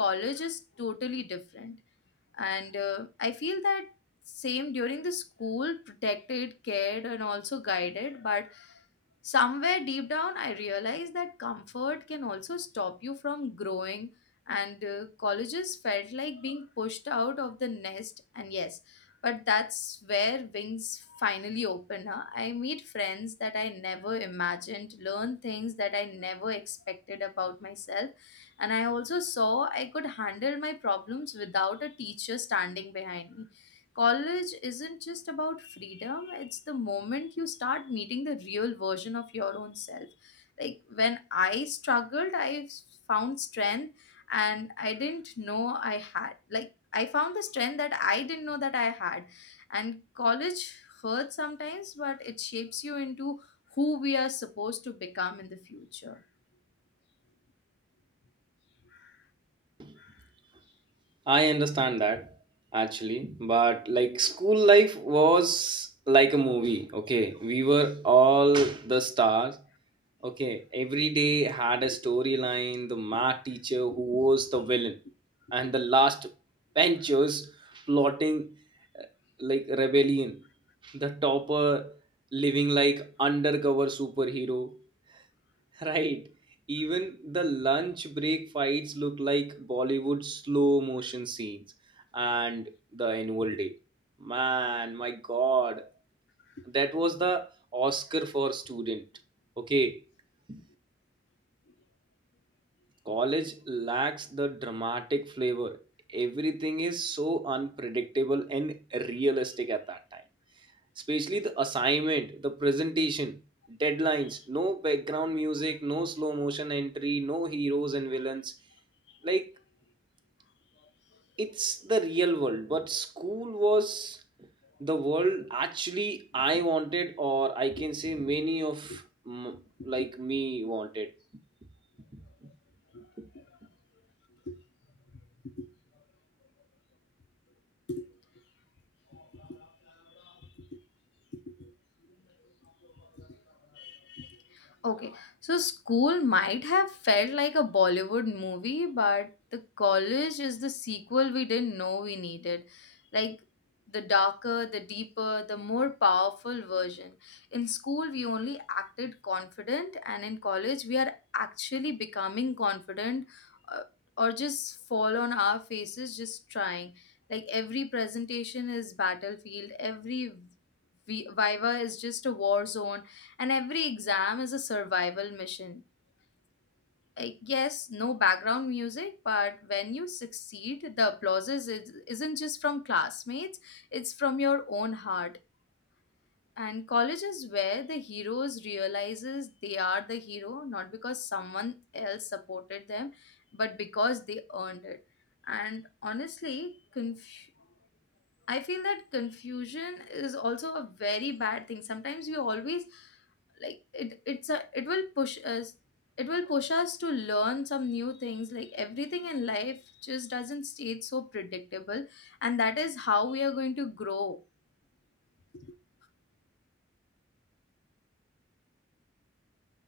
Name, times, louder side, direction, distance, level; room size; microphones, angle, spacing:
voice 1, 0.0-1.8 2.3-3.9 4.4-8.7 9.2-14.1 14.5-18.8 19.2-33.5 34.0-40.1 40.6-42.8 43.1-43.9 44.3-53.4 53.8-56.2 73.9-74.0 75.6-75.7 84.3-84.4 127.8-127.9 128.9-129.0 130.0-130.1 132.9-133.1 133.3-133.4 134.5-134.6 135.6-135.7 137.9-138.1 139.1-139.7 140.2-140.3 141.3-141.7 143.2-143.3 143.7-144.4 144.8-153.4 153.9-163.9 164.2-167.0 167.3-170.5 171.1-175.8 177.2-185.3 186.6-193.1 193.5-195.0 195.5-197.5 198.5-203.1 203.6-205.7 206.2-214.4 215.5-215.7, left 5 dB, 70° left, 0.6 m, -31 dB
voice 2, 61.3-62.3 62.7-69.6 70.2-75.0 75.5-76.3 76.7-78.6 78.9-79.1 79.4-80.4 80.8-81.9 82.3-84.8 85.8-86.3 86.7-91.6 92.1-93.7 94.2-95.9 96.7-99.0 99.6-100.0 100.5-100.6 103.1-105.8 106.1-110.2 111.1-113.4 113.7-118.5 119.2-119.4 121.4-124.2 124.8-131.1 132.1-132.2 133.2-133.3, right 3 dB, 25° right, 0.8 m, -28 dB
6.6 x 3.0 x 5.4 m
head